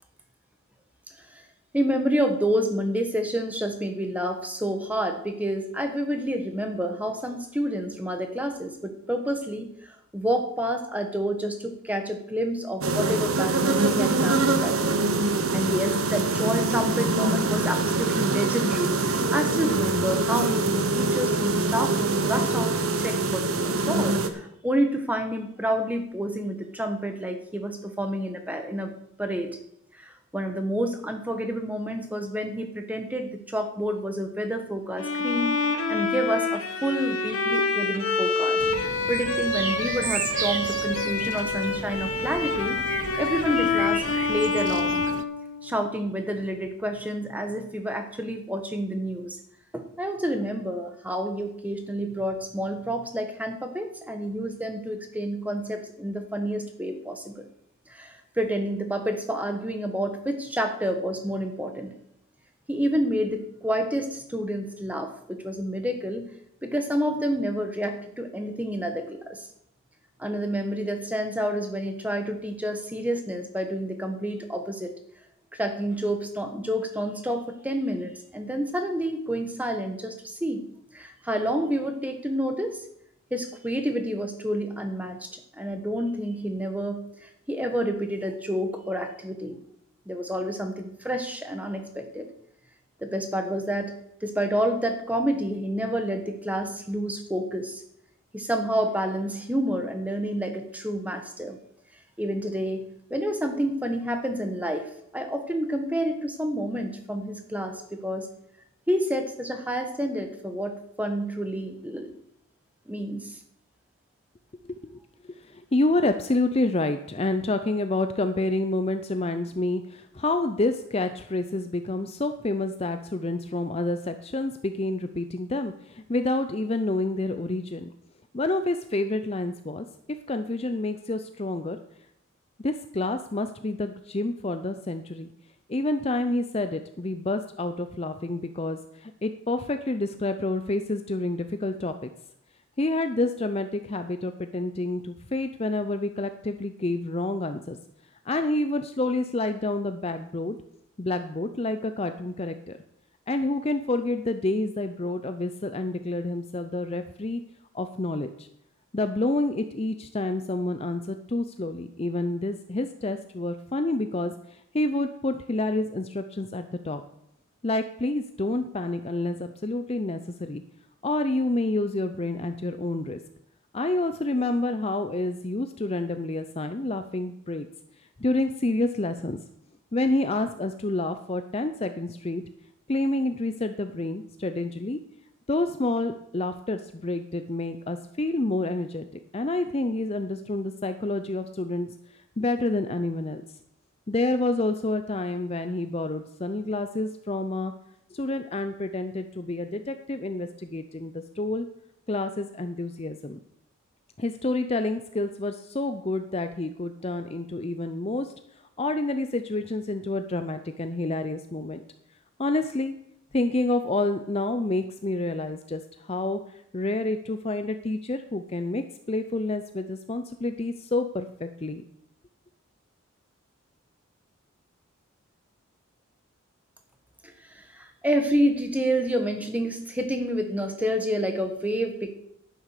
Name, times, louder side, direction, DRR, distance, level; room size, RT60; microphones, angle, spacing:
voice 1, 1.7-9.7 10.1-15.0 15.5-28.9 29.2-29.5 29.9-38.6 39.1-45.0 45.6-49.4 49.7-57.4 57.9-61.9 62.7-66.2 66.6-69.5 70.2-74.9 75.5-80.6 80.9-82.8 83.3-85.3 85.6-89.6 90.1-92.3 93.0-93.9 94.2-97.8 98.3-101.6 102.2-102.8 103.1-108.3 108.9-112.1 112.9-113.4 227.2-232.1, equal, 5° right, 5 dB, 1.4 m, -29 dB
sound 1, 12.8-24.3, right 3 dB, 90° right, 1.2 m, -24 dB
Bowed string instrument, 35.0-46.0, left 3 dB, 80° left, 1.8 m, -27 dB
sound 2, 38.6-45.2, right 7 dB, 35° right, 0.6 m, -34 dB
voice 2, 114.6-115.0 115.4-127.9 128.3-129.9 130.3-131.8 132.6-135.3 135.7-142.1 142.8-147.8 148.2-150.6 151.0-152.8 153.3-157.4 157.7-158.5 158.9-167.0 167.6-170.6 171.0-173.2 173.7-177.7 178.2-179.4 179.9-182.4 182.9-185.0 185.5-189.1 189.3-191.9 192.4-193.4 194.1-197.7 198.1-201.7 202.1-203.4 204.2-208.3 208.8-211.8 212.4-212.9 213.3-221.8, left 2 dB, 30° left, 9 dB, 0.5 m, -28 dB
10.5 x 9.2 x 6.6 m, 0.75 s
head